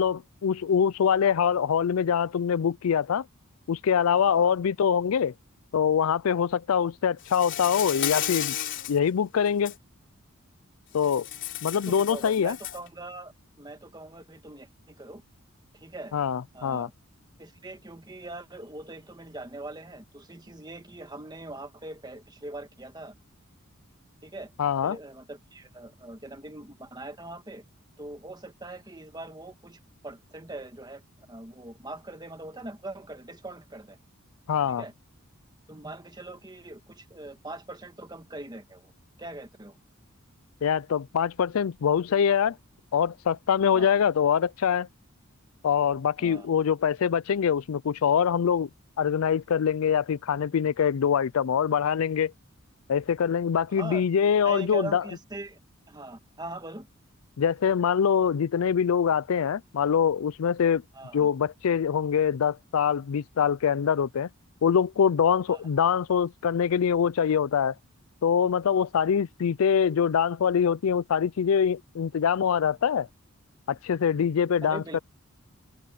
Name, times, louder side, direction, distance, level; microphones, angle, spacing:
voice 1, 0.0-3.3 3.7-5.3 5.7-8.6 8.9-9.7 10.9-11.3 11.6-12.6 16.1-16.9 24.6-25.0 34.5-34.8 40.6-42.6 42.9-44.9 45.6-48.7 49.0-52.3 52.9-55.0 57.4-60.8 61.1-64.3 64.6-67.7 68.2-73.1 73.7-75.0, left 7 dB, 90° left, 0.4 m, -24 dB
voice 2, 4.2-4.6 11.7-13.3 13.6-15.2 15.7-16.2 16.5-16.9 17.4-23.1 24.2-24.5 24.8-27.6 28.0-31.0 31.3-34.0 34.7-34.9 35.7-38.9 39.2-39.8 43.7-43.9 46.2-46.5 53.7-54.0 54.4-55.6 55.9-56.9 60.9-61.3 65.5-65.6 74.6-75.0, right 2 dB, 20° right, 1.6 m, -41 dB
Insect, 7.2-9.0 9.5-9.7 11.0-12.9, left 11 dB, 60° left, 3.5 m, -33 dB
head